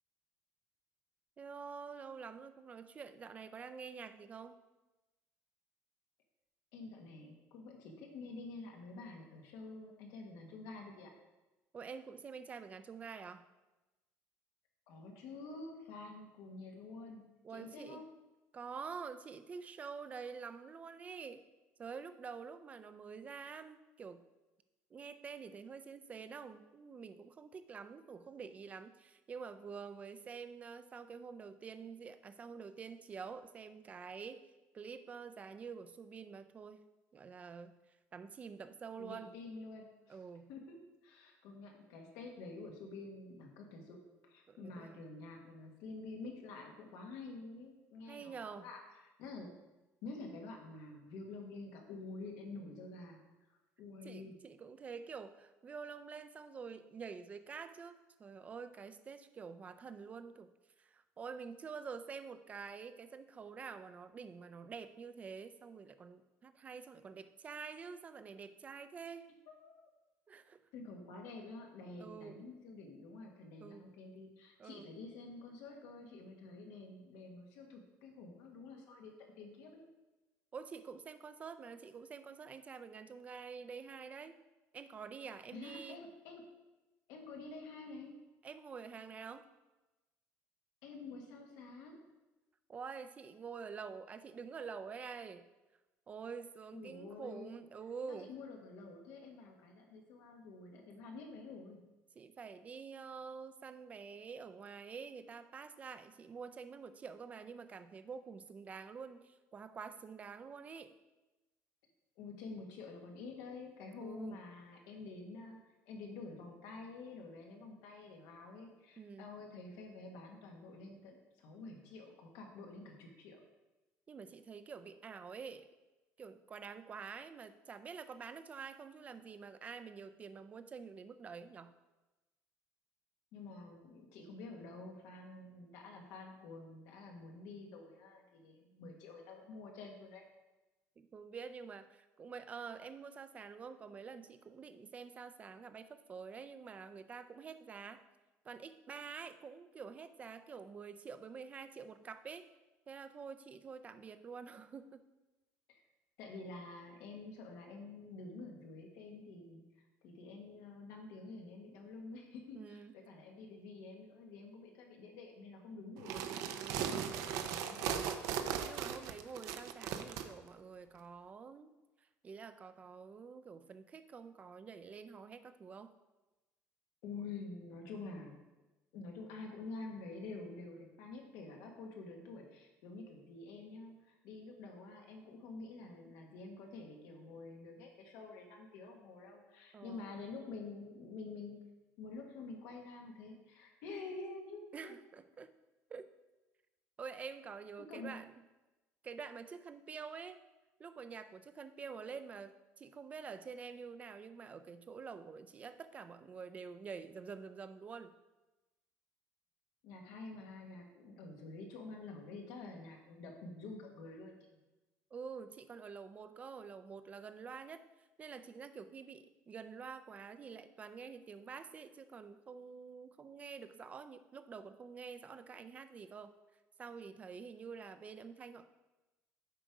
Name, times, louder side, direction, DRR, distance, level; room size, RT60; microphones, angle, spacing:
voice 1, 1.4-4.6 11.7-13.5 17.4-18.0 18.5-21.4 21.8-24.2 24.9-34.5 34.7-36.8 37.1-37.8 38.1-39.3 40.1-40.5 44.5-45.0 48.1-48.7 54.0-60.5 60.8-69.3 70.3-70.6 72.0-72.4 73.6-73.9 74.6-74.9 80.5-84.4 84.7-86.0 88.4-89.5 92.7-95.5 96.1-98.3 102.1-111.0 114.0-114.4 119.0-119.3 124.1-125.7 126.2-131.7 141.0-148.0 148.4-152.5 152.9-155.1 162.5-162.9 166.6-167.0 168.6-171.7 172.0-175.9 189.7-190.0 194.7-195.5 195.9-196.1 197.0-198.3 199.0-200.4 200.8-208.1 215.1-217.8 218.2-226.3 226.8-228.7, right 5 dB, 25° right, 11 dB, 0.4 m, -48 dB
voice 2, 6.7-11.1 14.9-17.2 17.5-18.0 39.0-40.2 40.5-40.8 41.0-44.0 44.2-48.8 49.2-49.5 50.0-53.2 53.5-54.4 69.6-69.7 70.7-79.8 85.5-86.4 87.1-88.1 90.8-92.1 96.7-97.6 98.1-101.8 112.2-115.6 115.9-123.4 133.3-140.2 155.7-155.8 156.2-159.6 160.0-168.1 177.0-178.3 178.9-191.6 192.0-195.0 197.9-198.2 209.8-214.6, left 3 dB, 85° left, 2 dB, 1.5 m, -49 dB
sound 1, 166.0-170.2, right 8 dB, 80° right, 0.6 m, -38 dB
7.5 x 5.2 x 4.7 m, 1.1 s
cardioid pair, 150°, 6 cm